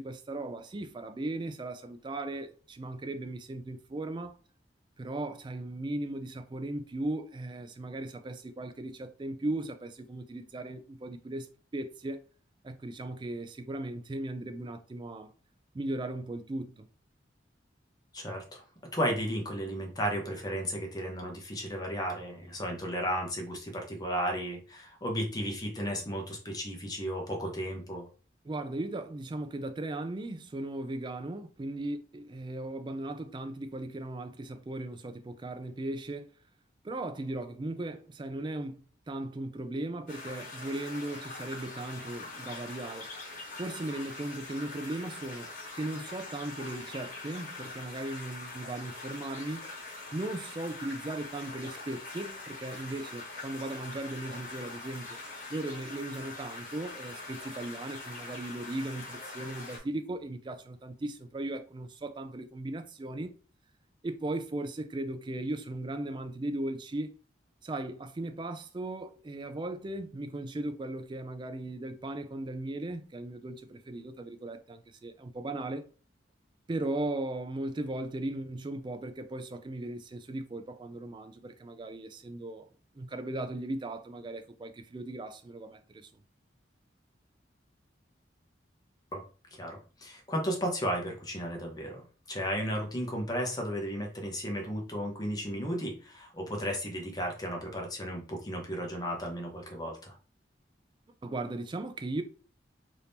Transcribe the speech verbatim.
questa roba. Sì, farà bene, sarà salutare, ci mancherebbe, mi sento in forma, però sai un minimo di sapore in più, ehm, se magari sapessi qualche ricetta in più, sapessi come utilizzare un po' di più le spezie, ecco diciamo che sicuramente mi andrebbe un attimo a migliorare un po' il tutto. Certo. Tu hai dei vincoli alimentari o preferenze che ti rendono difficile variare? Ne so, intolleranze, gusti particolari, obiettivi fitness molto specifici o poco tempo? Guarda, io da diciamo che da tre anni sono vegano, quindi, ehm, ho abbandonato tanti di quelli che erano altri sapori, non so, tipo carne, pesce, però ti dirò che comunque, sai, non è un tanto un problema perché volendo ci sarebbe tanto da variare. Forse mi rendo conto che il mio problema sono che non so tanto le ricette, perché magari mi mi va ad informarmi, non so utilizzare tanto le spezie, perché invece quando vado a mangiare dei miei genitori, ad esempio, loro le le usano tanto, ehm, spezie italiane come magari l'origano, il prezzemolo, il basilico e mi piacciono tantissimo, però io ecco non so tanto le combinazioni. E poi forse credo che io sono un grande amante dei dolci, sai, a fine pasto, ehm, a volte mi concedo quello che è magari del pane con del miele, che è il mio dolce preferito, tra virgolette, anche se è un po' banale, però molte volte rinuncio un po' perché poi so che mi viene il senso di colpa quando lo mangio, perché magari essendo un carboidrato lievitato, magari ecco qualche filo di grasso me lo va a mettere su. Chiaro. Quanto spazio hai per cucinare davvero? Cioè, hai una routine compressa dove devi mettere insieme tutto in quindici minuti o potresti dedicarti a una preparazione un pochino più ragionata almeno qualche volta? Ma guarda, diciamo che io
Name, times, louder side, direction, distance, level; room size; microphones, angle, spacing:
voice 1, 0.0-4.4 5.0-11.5 11.7-12.2 12.6-15.3 15.7-16.9 28.4-36.3 36.8-43.1 43.5-49.7 50.1-55.2 55.5-63.4 64.0-67.2 67.6-75.8 76.7-82.7 82.9-86.1 101.2-102.2, right 2 dB, 25° right, 0.3 m, -37 dB
voice 2, 18.1-18.6 18.9-28.1 89.1-89.2 89.5-92.0 92.3-100.1, equal, 20° left, 0.7 m, -34 dB
sound 1, 40.1-59.8, left 2 dB, 45° left, 1.2 m, -43 dB
2.9 x 2.6 x 3.4 m
head